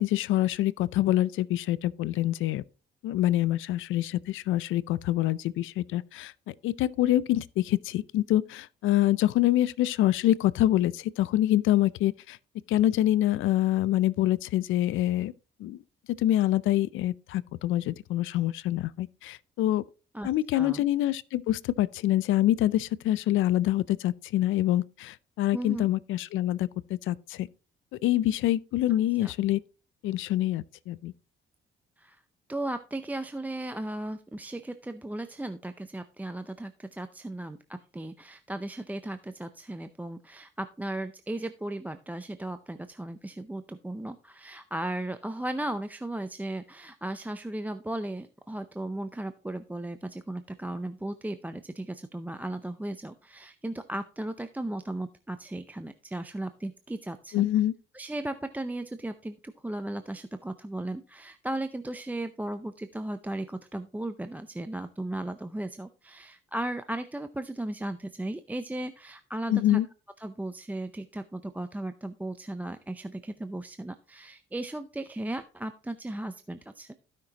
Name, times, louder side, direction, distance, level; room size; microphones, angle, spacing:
voice 1, 0.0-2.6 3.0-6.3 6.6-12.4 12.7-15.3 15.6-15.8 16.2-19.8 20.2-27.5 28.0-29.6 30.0-31.1 57.3-57.7 69.5-69.9, left 14 dB, 80° left, 0.5 m, -26 dB
voice 2, 20.1-20.8 25.5-25.9 28.9-29.3 32.0-32.2 32.5-57.5 57.9-69.8 70.2-77.0, right 1 dB, 10° right, 0.5 m, -36 dB
15.0 x 5.9 x 2.9 m
cardioid pair, 90°, 20 cm